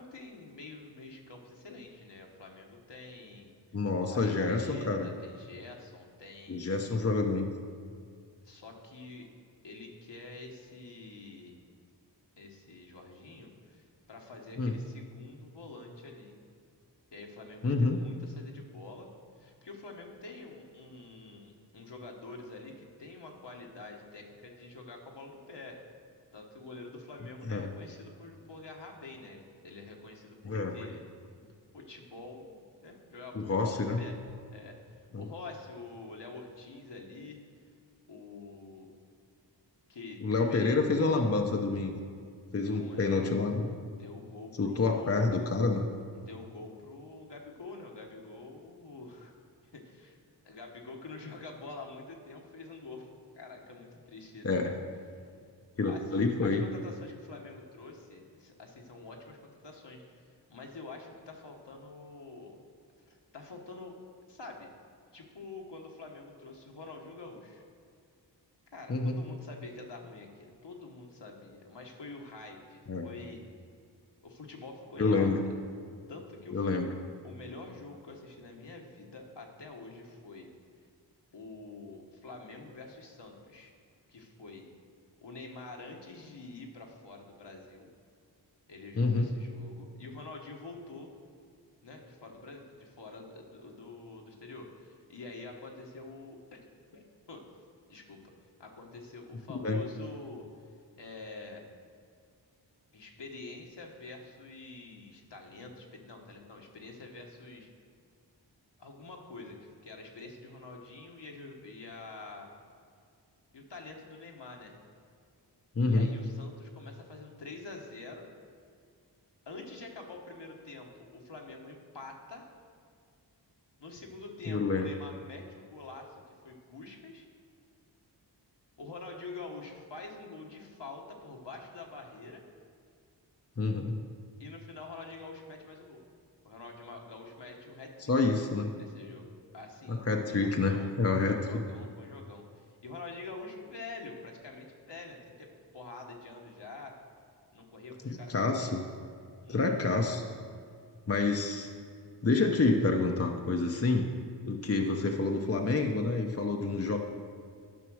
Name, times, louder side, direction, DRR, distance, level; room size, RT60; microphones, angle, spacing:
voice 1, 0.0-6.9 8.4-9.3 9.6-11.5 12.4-16.4 17.1-19.1 19.4-25.8 26.3-31.0 31.3-34.2 34.5-37.4 38.1-38.9 39.9-40.8 42.4-43.2 43.9-45.3 46.1-49.3 49.6-50.2 50.4-54.7 55.9-62.6 63.1-64.0 64.3-64.7 65.1-67.6 68.7-73.4 74.2-75.3 76.1-80.5 81.3-83.7 84.1-84.6 85.2-87.9 88.7-91.1 91.8-96.6 96.9-97.0 97.3-97.4 97.9-98.2 98.6-100.4 101.0-101.6 102.9-107.7 108.8-112.5 113.5-114.8 115.8-118.3 119.4-122.5 123.8-127.3 128.8-132.4 134.4-136.0 136.4-139.3 139.5-140.9 141.2-146.9 147.5-148.7 149.4-149.8, left 3 dB, 70° left, 1 dB, 1.4 m, -47 dB
voice 2, 3.7-5.1 6.5-7.5 14.6-14.7 17.6-18.0 27.5-27.7 30.4-30.8 33.3-34.0 35.1-35.3 40.2-42.0 42.5-43.8 44.6-45.9 54.4-54.7 55.8-56.6 68.9-69.2 72.9-73.1 75.0-75.4 76.5-76.9 89.0-89.3 99.5-99.8 115.8-116.1 124.5-124.9 133.6-134.0 138.1-138.7 139.9-141.6 148.0-148.8 149.5-150.2 151.1-151.7 152.2-154.1 154.5-157.0, left 3 dB, 35° left, 3 dB, 0.8 m, -28 dB
11.0 x 5.8 x 6.4 m, 2.1 s
wide cardioid pair, 60°, 43 cm